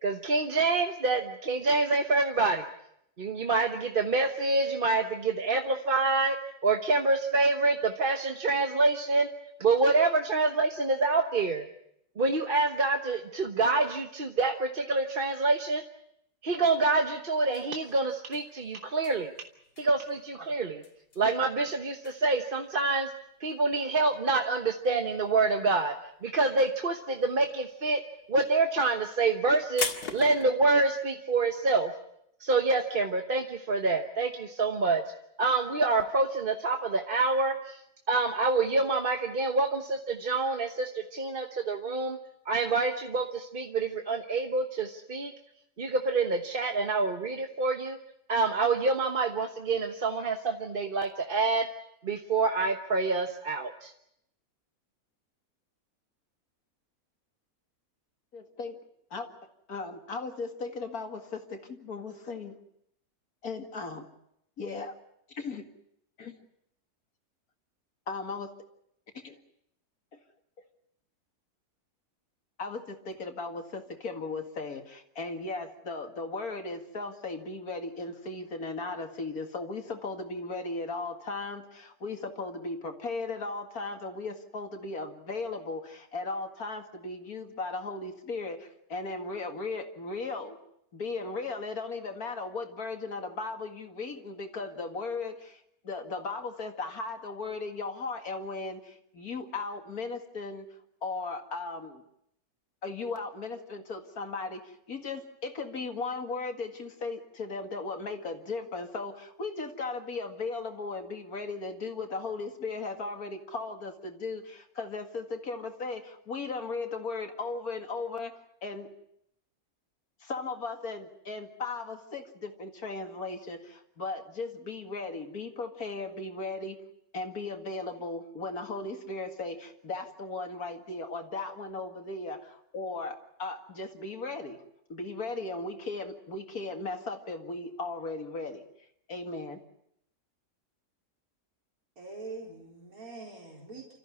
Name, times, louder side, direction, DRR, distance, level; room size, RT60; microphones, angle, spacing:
voice 1, 0.0-2.6 3.2-6.4 6.6-9.3 9.6-11.7 12.2-15.8 16.4-19.3 19.8-20.8 21.2-23.1 23.4-28.0 28.3-31.9 32.4-35.0 35.4-37.8 38.1-42.2 42.4-45.3 45.8-48.0 48.3-51.7 52.0-53.9, right 3 dB, 35° right, 4 dB, 1.3 m, -27 dB
sound 1, 17.4-25.3 25.6-26.3 26.5-30.5, left 4 dB, 85° left, 2.6 m, -40 dB
voice 2, 58.3-58.8 59.1-59.3 59.7-62.6 63.4-64.1 64.6-64.9 65.3-65.7 66.2-66.4 68.1-68.5 69.1-69.4 70.1-70.2 72.6-90.6 90.9-100.7 101.0-102.0 102.8-118.3 118.6-118.9 120.2-126.8 127.1-134.6 134.9-138.6 139.1-139.6, left 3 dB, 70° left, 5 dB, 2.5 m, -37 dB
voice 3, 142.0-143.9, right 3 dB, 65° right, -1 dB, 4.4 m, -43 dB
29.0 x 14.0 x 9.7 m, 0.77 s
omnidirectional pair, 1.6 m